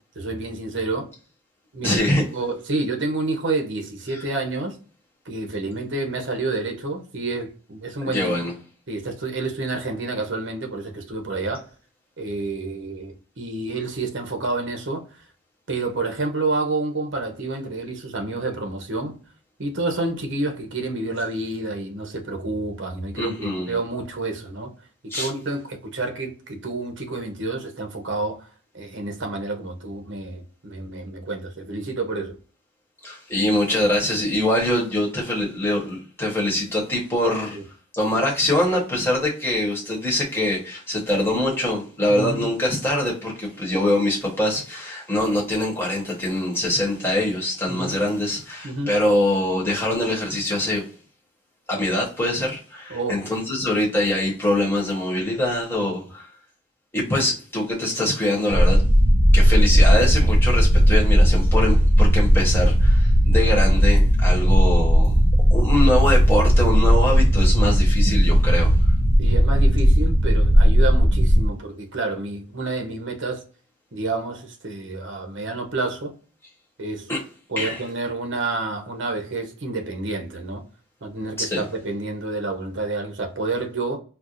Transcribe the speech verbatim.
te soy bien sincero. Mi Sí. hijo- sí, yo tengo un hijo de diecisiete años que felizmente me ha salido derecho. Sí, es, es un buen Qué chico. bueno. Sí, está estu- él estudia en Argentina casualmente, por eso es que estuve por allá. Eh, y él sí está enfocado en eso. Pero, por ejemplo, hago un comparativo entre él y sus amigos de promoción. Y todos son chiquillos que quieren vivir la vida y no se preocupan. ¿No? Y creo que Ujú. veo mucho eso, ¿no? Y qué bonito escuchar que, que tú, un chico de veintidós, está enfocado eh, en esta manera como tú me, me, me, me cuentas. Te felicito por eso. Y muchas gracias. Igual yo, yo te, fel- leo- te felicito a ti por tomar acción a pesar de que usted dice que se tardó mucho. La verdad Ujú. nunca es tarde porque pues yo veo a mis papás, no, no tienen cuarenta, tienen sesenta ellos, están más Ujú. grandes, Ujú. pero dejaron el ejercicio hace a mi edad, puede ser. Oh, Entonces ahorita ya hay problemas de movilidad o y pues tú que te estás cuidando, la verdad, qué felicidades y mucho respeto y admiración por em- porque empezar de grande algo, un nuevo deporte, un nuevo hábito es más difícil, yo creo. sí, es más difícil, pero ayuda muchísimo porque, claro, mi, una de mis metas, digamos, este, a mediano plazo es poder tener una, una vejez independiente, ¿no? No tener que estar Sí. dependiendo de la voluntad de alguien, o sea, poder yo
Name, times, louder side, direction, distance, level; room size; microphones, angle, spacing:
voice 1, 0.2-1.1 1.7-4.8 5.2-8.3 8.9-11.6 12.2-15.2 15.7-19.1 19.6-24.7 25.0-28.5 28.7-32.4 37.5-37.6 42.1-42.5 47.6-48.0 48.6-49.0 52.9-53.3 55.8-56.1 69.2-73.4 73.9-76.1 76.8-77.1 77.5-80.6 81.0-84.0, right 3 dB, 65° right, 0.8 m, -29 dB
voice 2, 1.8-2.2 8.1-8.5 23.2-23.8 25.1-25.3 33.0-37.6 37.9-50.8 51.7-56.3 56.9-58.8 59.3-65.1 65.5-68.7 77.1-77.2 77.6-77.8 81.4-81.6, left 1 dB, 10° left, 1.1 m, -23 dB
sound 1, 58.5-71.5, equal, 25° right, 0.4 m, -16 dB
4.3 x 2.0 x 2.5 m
head